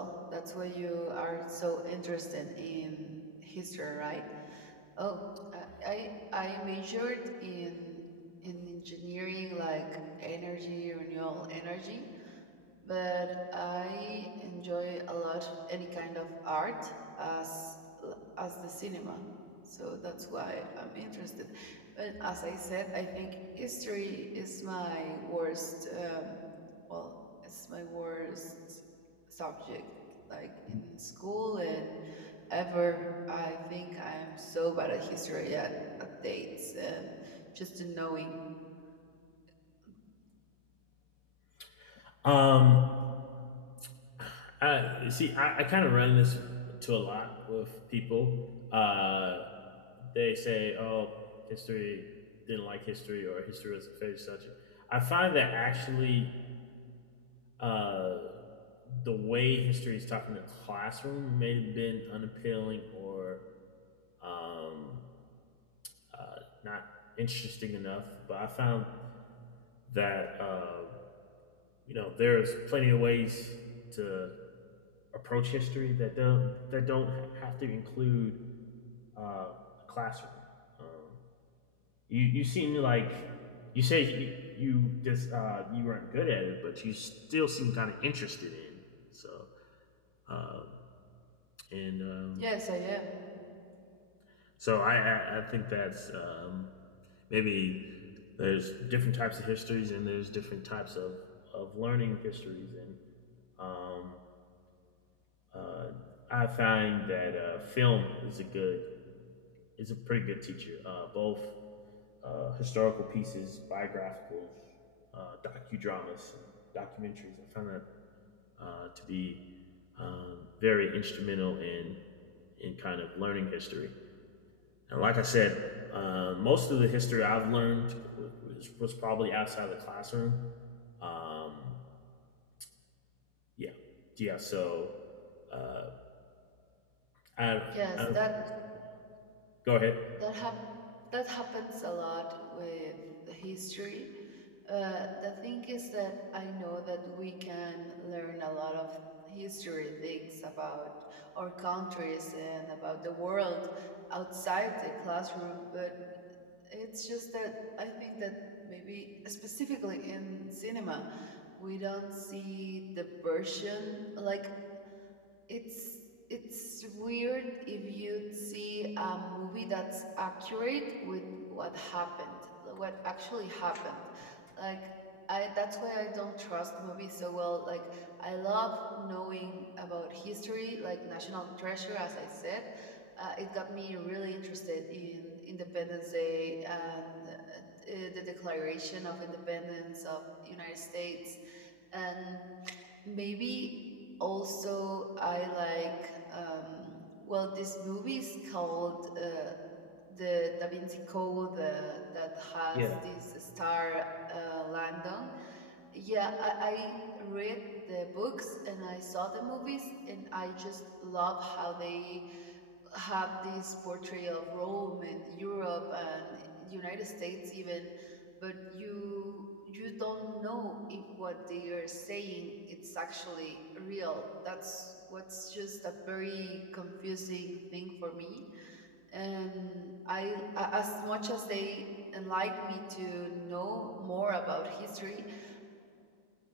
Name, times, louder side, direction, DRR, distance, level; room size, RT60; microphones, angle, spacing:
voice 1, 0.0-3.2 3.4-8.0 8.4-9.9 10.2-12.4 12.8-19.2 19.7-23.3 23.6-26.4 26.9-27.1 27.4-28.8 29.3-29.8 30.3-38.4 39.9-40.0 92.3-93.1 137.7-138.3 140.2-140.6 141.1-143.0 143.3-149.0 149.3-156.0 156.7-164.5 165.5-165.9 166.3-174.8 175.3-193.7 194.2-199.6 200.1-212.6 212.9-231.9 232.1-235.6, right 2 dB, 65° right, 1 dB, 3.1 m, -38 dB
voice 2, 41.6-42.9 44.2-46.5 46.7-48.4 48.7-49.5 50.0-51.2 51.5-52.0 52.5-54.5 54.8-56.3 57.6-58.3 58.9-63.4 64.2-65.0 66.1-66.9 67.2-68.9 69.9-71.0 71.9-73.6 73.9-74.3 75.1-78.4 79.2-79.6 79.9-80.4 80.8-81.2 82.1-83.2 83.7-88.8 89.1-89.5 90.3-90.7 91.7-92.4 94.6-96.7 97.3-98.0 98.4-101.2 101.5-102.9 103.6-104.2 105.5-108.8 109.8-111.5 112.2-114.5 115.1-116.4 116.7-117.8 118.6-119.4 120.0-122.0 122.6-123.9 124.9-130.5 131.0-131.8 133.6-133.7 134.2-134.9 135.5-135.9 137.4-138.1 139.6-140.1 202.7-203.0, left 7 dB, 60° left, 7 dB, 0.9 m, -32 dB
28.0 x 19.0 x 8.3 m, 2.5 s
omnidirectional pair, 2.1 m